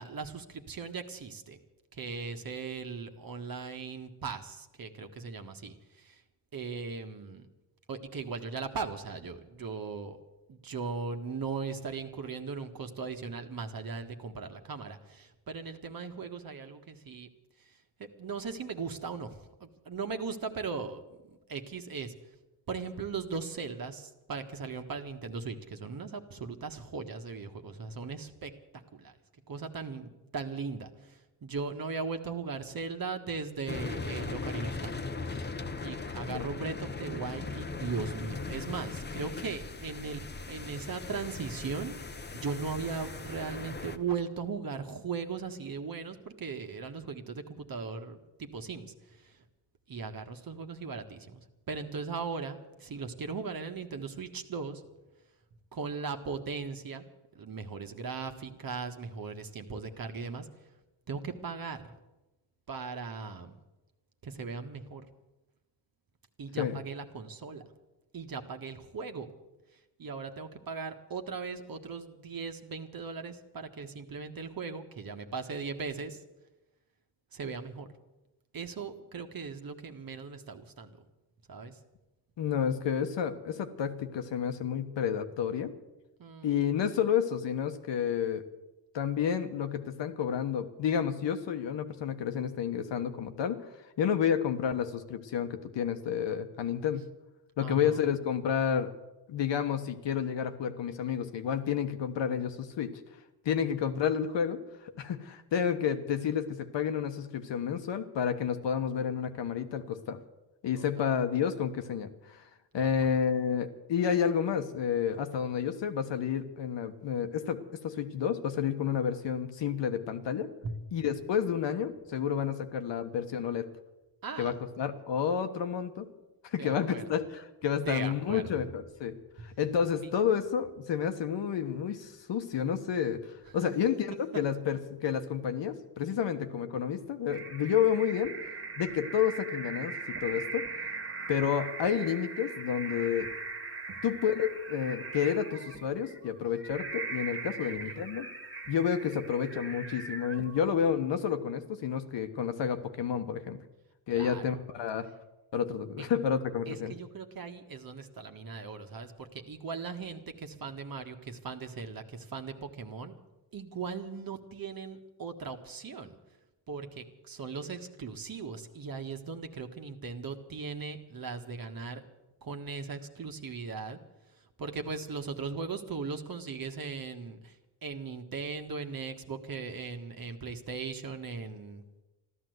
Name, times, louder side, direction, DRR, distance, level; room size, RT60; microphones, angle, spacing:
voice 1, 0.0-1.6 1.9-6.2 6.5-7.5 7.9-10.2 10.5-17.3 17.6-17.8 18.2-22.1 22.7-29.2 29.5-49.4 49.9-54.8 55.7-57.0 57.3-60.7 61.1-61.8 62.7-63.6 64.2-65.1 66.4-67.6 68.1-69.3 69.7-76.2 77.3-77.9 78.5-81.1 81.5-81.8 86.2-86.6 97.6-98.0 110.7-111.1 112.7-113.1 120.6-120.8 124.2-124.6 126.6-127.0 127.7-128.5 129.4-129.5 130.0-130.1 133.6-133.7 143.9-144.0 147.6-148.0 154.1-154.6 156.0-156.1 156.7-163.1 163.5-166.2 166.7-172.0 172.4-174.0 174.3-182.0, right 5 dB, 50° right, 6 dB, 1.6 m, -38 dB
sound 1, 33.7-44.0, left 4 dB, 25° left, 0.9 m, -39 dB
voice 2, 82.4-85.7 86.4-88.4 88.9-93.6 94.0-97.0 97.6-98.9 99.3-102.9 103.4-104.6 105.0-110.2 110.6-112.4 112.7-120.5 120.9-123.7 124.4-126.0 126.4-129.1 129.4-133.2 133.5-138.3 138.8-140.7 141.3-143.3 144.0-148.3 148.7-153.6 154.1-155.1 155.5-156.9, left 8 dB, 70° left, 7 dB, 1.3 m, -30 dB
sound 2, 137.3-150.8, right 4 dB, 30° right, 1.9 m, -40 dB
14.0 x 12.5 x 7.9 m, 1.1 s
cardioid pair, 85°, 44 cm